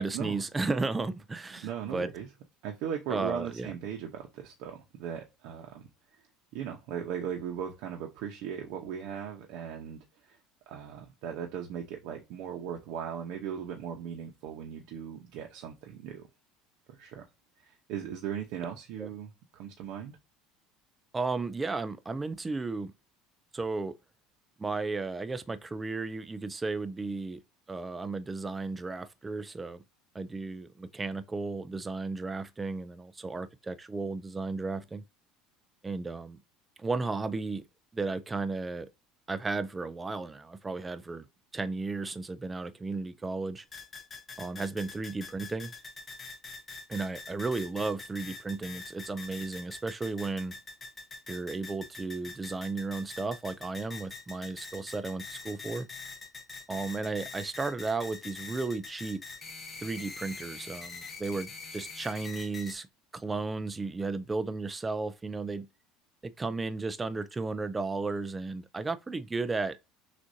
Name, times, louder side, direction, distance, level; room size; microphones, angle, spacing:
voice 1, 0.0-2.1 3.1-3.7 19.0-19.1 21.1-22.9 23.5-23.9 24.6-27.4 27.7-29.8 30.1-35.0 35.8-36.4 36.8-37.6 37.9-38.9 39.3-41.3 41.5-43.6 44.4-45.7 46.9-50.5 51.3-55.9 56.7-59.2 59.8-62.9 63.1-65.7 66.2-69.8, right 3 dB, 10° right, 0.3 m, -34 dB
voice 2, 1.6-2.3 2.6-5.8 6.5-10.4 10.7-16.3 16.9-17.3 17.6-20.2, right 8 dB, 60° right, 0.8 m, -38 dB
sound 1, 43.7-62.7, left 4 dB, 15° left, 1.0 m, -44 dB
6.2 x 2.5 x 2.7 m
cardioid pair, 165°, 0 cm